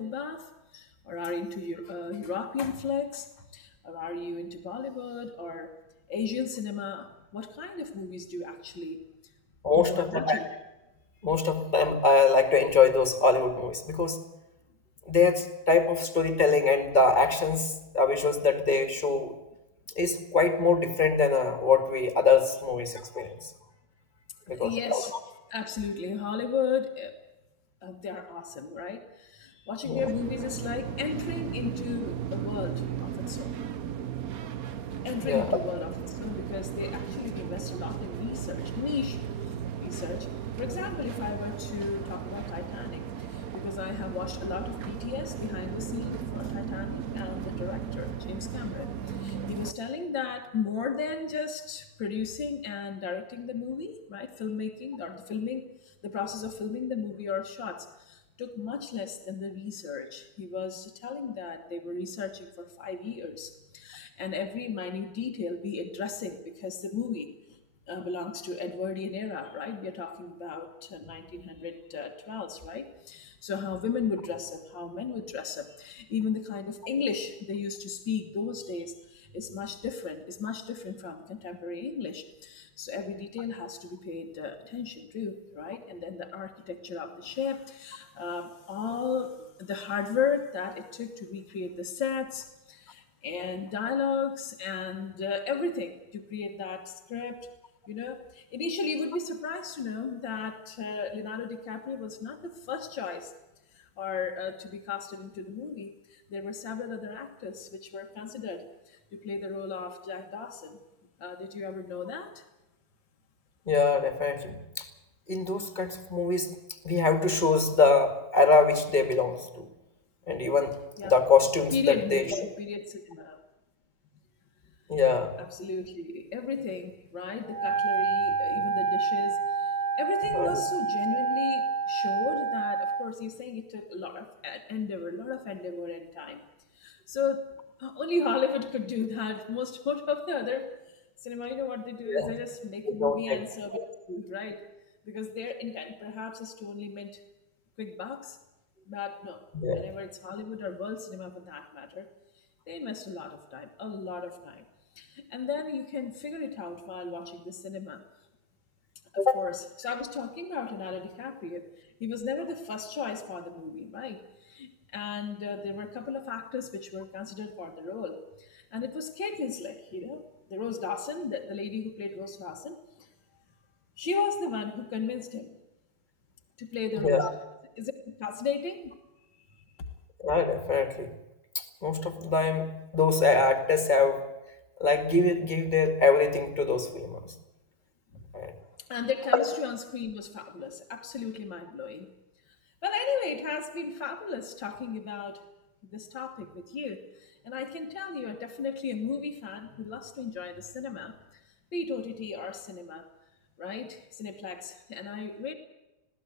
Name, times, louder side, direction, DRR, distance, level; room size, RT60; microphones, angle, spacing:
voice 1, 0.0-5.7 6.1-9.1 9.7-10.5 24.4-25.1 25.5-27.2 27.8-33.5 35.0-40.3 40.6-67.6 67.9-97.5 97.9-103.3 103.7-110.8 111.2-112.4 121.0-121.2 121.7-123.4 125.4-136.4 136.7-137.5 137.8-140.7 141.2-143.7 144.1-144.6 145.1-147.2 147.8-148.4 148.9-149.4 149.7-152.1 152.7-154.7 155.0-158.0 159.1-170.2 170.5-173.1 174.0-175.5 176.6-177.3 177.8-178.9 179.2-179.5 188.1-188.3 188.9-192.1 192.8-195.4 195.8-203.1 203.6-205.5, left 5 dB, 70° left, 4 dB, 2.3 m, -35 dB
voice 2, 9.6-10.4 11.2-14.2 15.1-19.3 20.0-23.5 24.5-25.0 29.8-30.0 35.2-35.6 113.7-114.9 115.3-116.6 116.8-119.7 120.3-120.8 121.0-122.5 124.9-125.3 130.3-130.6 142.1-142.3 143.0-143.4 143.7-143.8 149.5-149.8 159.2-159.4 177.0-177.3 180.2-181.1 181.5-184.2 184.8-187.3 188.3-188.5 189.3-189.4, left 4 dB, 25° left, 8 dB, 2.3 m, -24 dB
sound 1, 30.0-49.7, right 9 dB, 55° right, 1.2 m, -35 dB
Wind instrument woodwind instrument, 127.5-133.1, right 5 dB, 80° right, 0.4 m, -28 dB
21.0 x 16.0 x 8.1 m, 0.99 s
omnidirectional pair, 2.1 m